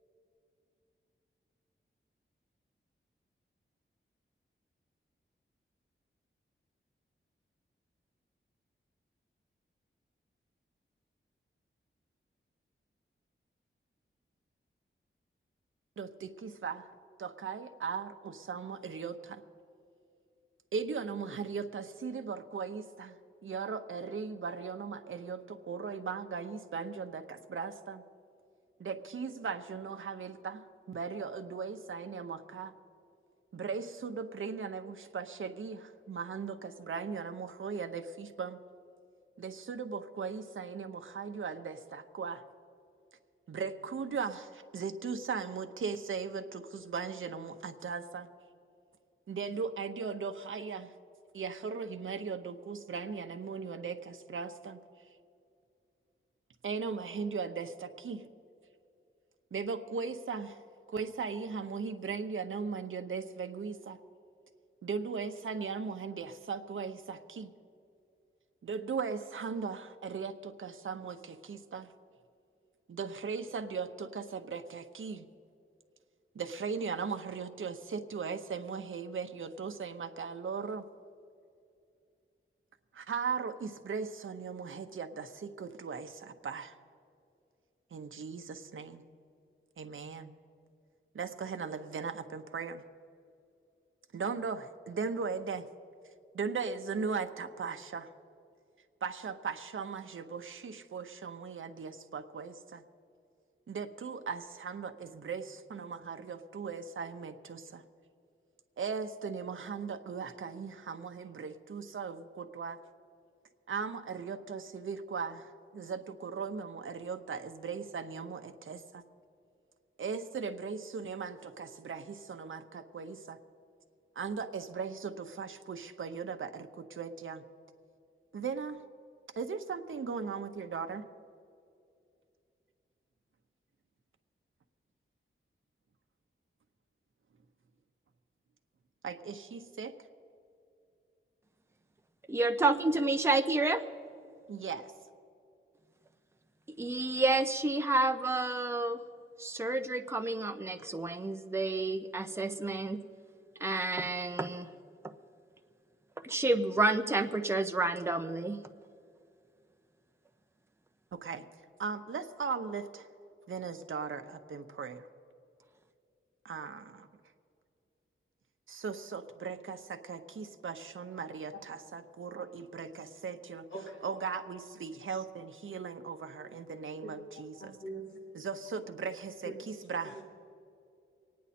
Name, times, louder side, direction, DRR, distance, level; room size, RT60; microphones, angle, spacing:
voice 1, 16.0-16.9 17.2-19.4 20.7-23.2 23.4-28.0 28.8-32.7 33.5-38.6 39.4-42.4 43.5-48.3 49.3-50.9 51.3-54.8 56.6-58.3 59.5-60.6 60.9-64.0 64.8-67.5 68.6-71.9 72.9-75.3 76.3-80.8 82.9-86.8 87.9-89.0 89.8-90.3 91.1-92.8 94.1-95.7 96.3-98.1 99.0-102.8 103.7-107.8 108.8-112.8 113.7-119.0 120.0-123.4 124.2-127.4 128.3-128.8 129.4-131.0 139.0-139.9 144.5-144.9 161.1-161.5 161.8-163.1 163.5-165.1 166.4-167.1 168.7-173.7 174.0-177.7 178.3-180.1, right 5 dB, 70° right, 6 dB, 0.8 m, -38 dB
voice 2, 142.3-143.8 146.8-149.0 149.4-153.0 153.6-154.7 156.2-158.6, right 2 dB, 10° right, 6 dB, 0.7 m, -30 dB
voice 3, 173.7-174.0 177.0-177.1 177.6-178.2 179.4-179.5 180.0-180.2, right 2 dB, 65° left, -1 dB, 2.9 m, -43 dB
25.0 x 9.4 x 4.3 m, 2.5 s
wide cardioid pair, 90°, 21 cm